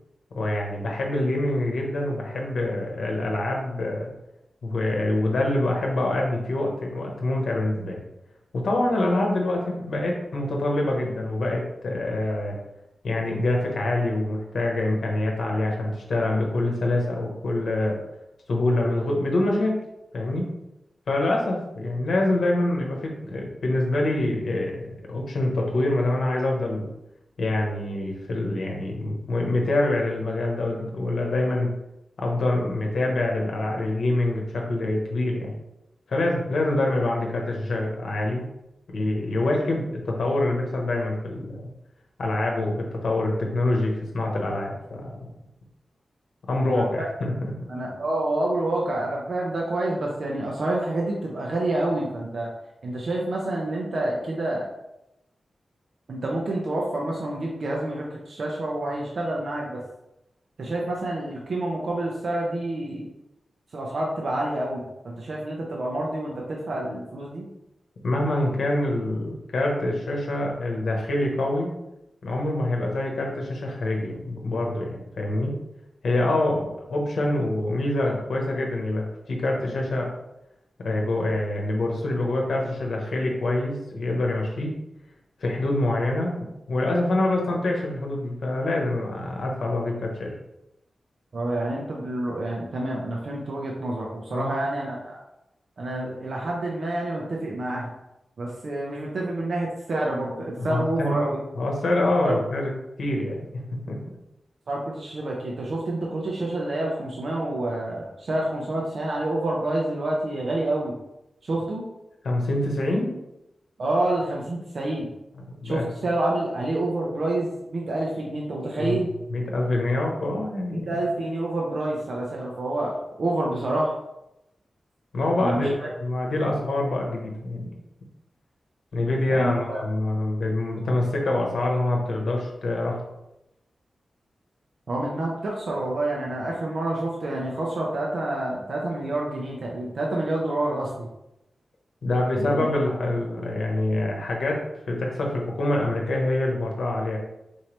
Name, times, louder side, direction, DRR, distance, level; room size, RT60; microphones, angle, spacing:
voice 1, 0.3-4.1 4.6-8.0 8.5-12.6 13.0-18.0 18.5-19.8 20.1-20.5 21.1-26.9 27.4-31.7 32.2-35.5 36.1-38.5 38.9-41.6 42.2-45.3 46.5-47.5 68.0-71.7 72.2-75.5 76.0-80.1 80.8-84.7 85.4-90.3 94.3-94.5 100.7-101.3 101.5-102.7 103.0-103.4 103.9-104.0 112.2-113.1 115.3-115.8 118.8-119.0 119.3-121.0 125.1-127.7 128.9-133.0 142.0-147.2, left 2 dB, 75° left, 0 dB, 0.9 m, -25 dB
voice 2, 46.7-47.1 47.7-52.5 52.8-54.7 56.1-59.8 60.6-63.1 63.7-67.5 91.3-95.2 95.8-97.9 98.4-101.4 102.0-102.3 104.7-111.0 111.4-111.9 113.8-115.1 115.6-119.1 120.7-123.9 125.4-125.9 129.3-129.8 134.9-141.1 142.3-142.7, right 1 dB, 60° right, -2 dB, 0.6 m, -28 dB
4.4 x 3.2 x 3.0 m, 0.88 s
wide cardioid pair, 140°, 0 cm